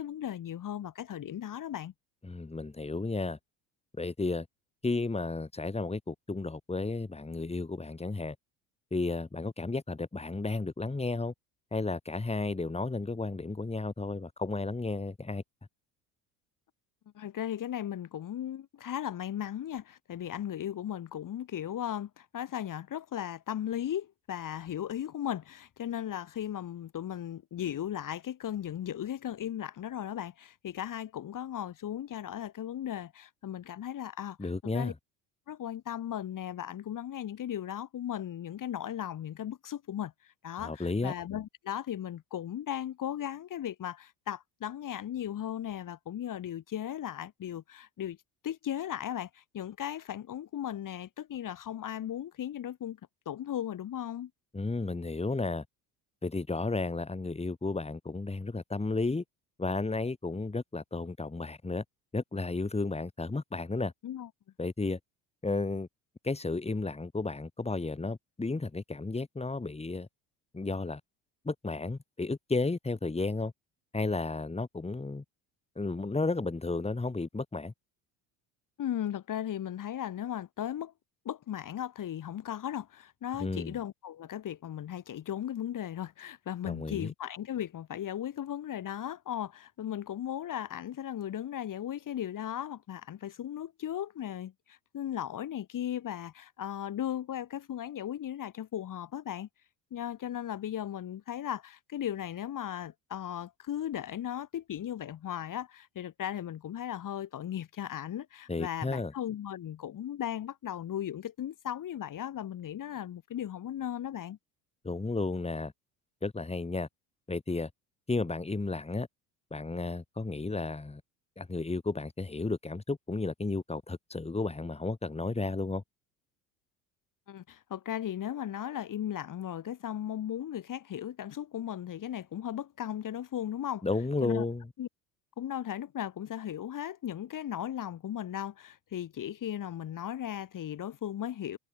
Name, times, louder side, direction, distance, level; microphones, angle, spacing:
voice 1, 0.0-1.9 17.1-34.9 35.5-48.2 48.4-53.0 53.2-54.3 64.0-64.3 78.8-80.9 81.2-99.5 99.9-114.4 127.3-133.8 134.2-134.4 134.8-134.9 135.4-141.6, left 10 dB, 45° left, 3.0 m, -37 dB
voice 2, 2.2-3.4 4.0-4.5 4.8-8.3 8.9-11.3 11.7-15.4 34.4-34.9 40.6-41.1 54.5-55.6 56.2-59.2 59.6-61.8 62.1-63.9 64.6-65.0 65.4-65.9 66.2-70.1 70.5-71.0 71.4-73.5 73.9-75.2 75.7-77.7 83.4-83.8 86.6-87.1 108.5-109.1 114.8-115.7 116.2-116.9 117.3-117.7 118.1-119.1 119.5-121.0 121.4-125.8 133.8-134.7, left 3 dB, 15° left, 3.5 m, -33 dB
supercardioid pair, 85°, 43 cm